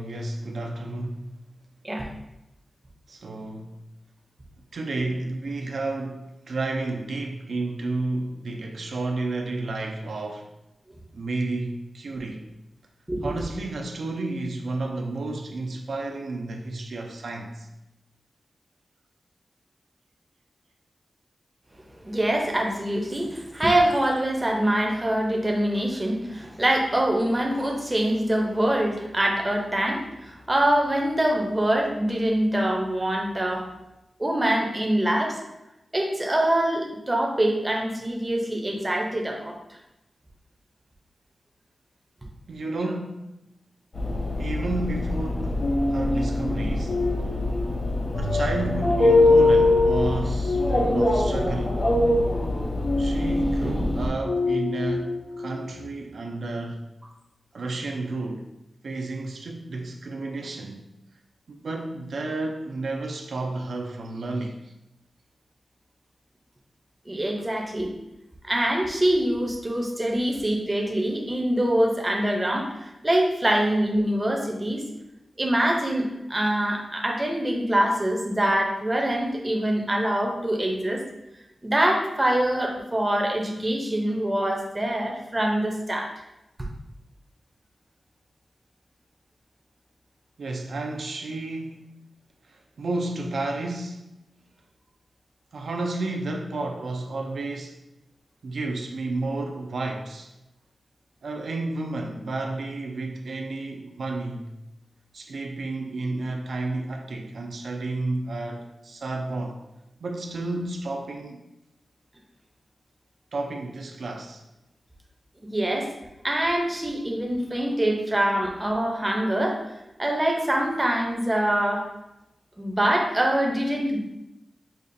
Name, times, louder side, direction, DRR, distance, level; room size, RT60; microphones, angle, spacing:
voice 1, 0.0-1.4 3.1-3.7 4.7-10.5 11.1-12.5 13.2-17.7 42.5-43.3 44.4-45.6 45.9-47.0 48.2-51.8 53.0-56.8 57.5-58.5 58.8-60.8 61.5-64.7 90.4-91.9 92.5-94.1 95.5-97.8 98.4-100.3 101.2-104.5 105.1-109.6 110.0-111.4 113.3-114.4, right 2 dB, 75° right, 2 dB, 0.4 m, -31 dB
voice 2, 21.9-33.7 34.2-35.4 35.9-39.6 67.1-67.9 68.4-74.8 75.4-81.0 81.6-86.1 86.6-86.7 115.5-115.9 116.2-119.7 120.0-121.8 122.6-124.0, right 1 dB, 20° right, 1 dB, 0.6 m, -24 dB
sound 1, 43.9-54.1, left 2 dB, 40° left, 0.8 m, -23 dB
sound 2, 45.6-55.9, left 2 dB, 60° left, 0.3 m, -30 dB
5.2 x 2.4 x 2.6 m, 0.92 s
wide cardioid pair, 130°, 0 cm